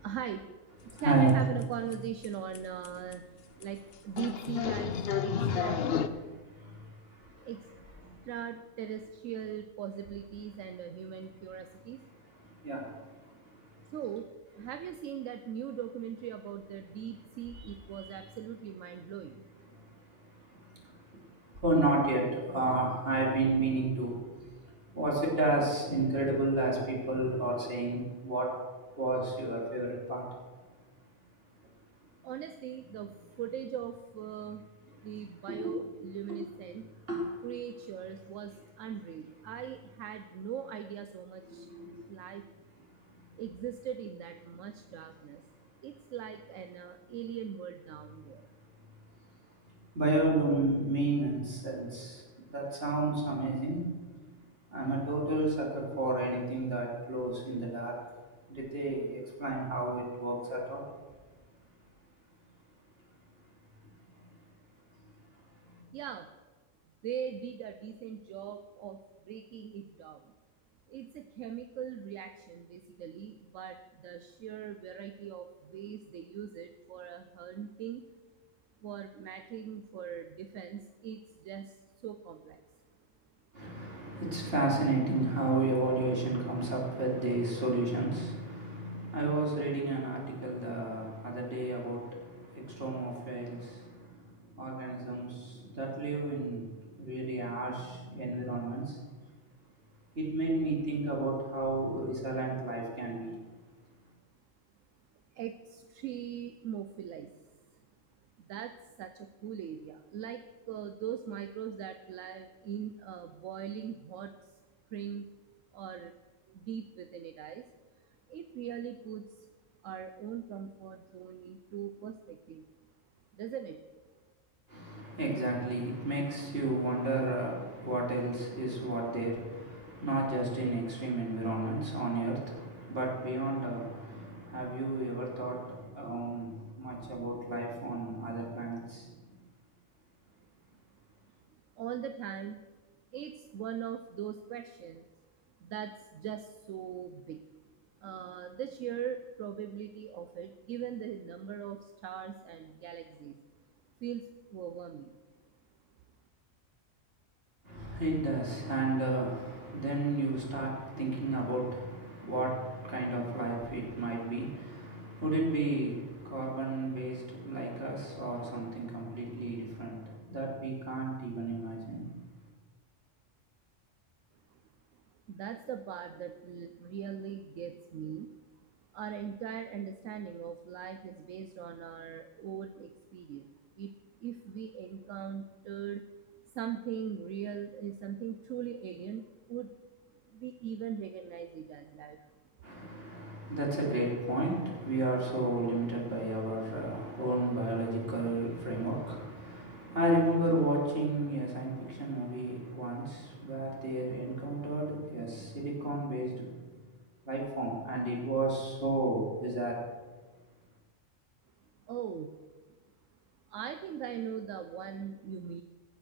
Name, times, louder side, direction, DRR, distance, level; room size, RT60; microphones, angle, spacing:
voice 1, 0.0-5.0 5.2-5.9 7.4-7.6 8.2-12.0 13.9-19.4 32.2-34.7 34.9-36.9 37.4-42.5 43.4-45.4 45.8-48.5 65.9-66.3 67.0-70.2 70.9-78.1 78.8-81.8 82.0-82.6 105.3-107.3 108.4-114.6 114.9-115.3 115.7-116.1 116.5-117.6 118.3-119.5 119.8-122.7 123.3-123.8 141.8-142.6 143.1-145.0 145.6-147.4 148.0-153.4 154.0-155.1 175.3-178.4 178.9-183.5 183.8-183.9 184.2-186.0 186.5-189.7 190.3-192.3 211.9-212.3 213.5-215.6, right 9 dB, 80° right, 10 dB, 1.0 m, -41 dB
voice 2, 0.9-1.3 6.3-7.5 8.0-8.3 11.9-13.9 17.5-18.2 19.6-28.5 28.9-30.3 32.2-32.3 35.2-35.8 36.3-36.4 37.1-37.5 41.5-42.0 43.3-43.4 49.7-53.9 54.7-58.0 58.5-60.9 64.3-64.4 65.0-65.1 65.6-65.7 83.5-99.0 100.2-103.3 124.7-139.2 157.6-172.1 192.6-206.7 207.2-209.8, right 2 dB, 45° right, -3 dB, 3.5 m, -32 dB
sound 1, 1.0-1.1 1.3-1.6 1.9-2.0 2.2-2.3 2.6-2.7 2.8-3.1 3.6-3.7 4.2-6.1, left 7 dB, 55° left, 0.9 m, -31 dB
16.5 x 7.1 x 6.3 m, 1.3 s
omnidirectional pair, 1.3 m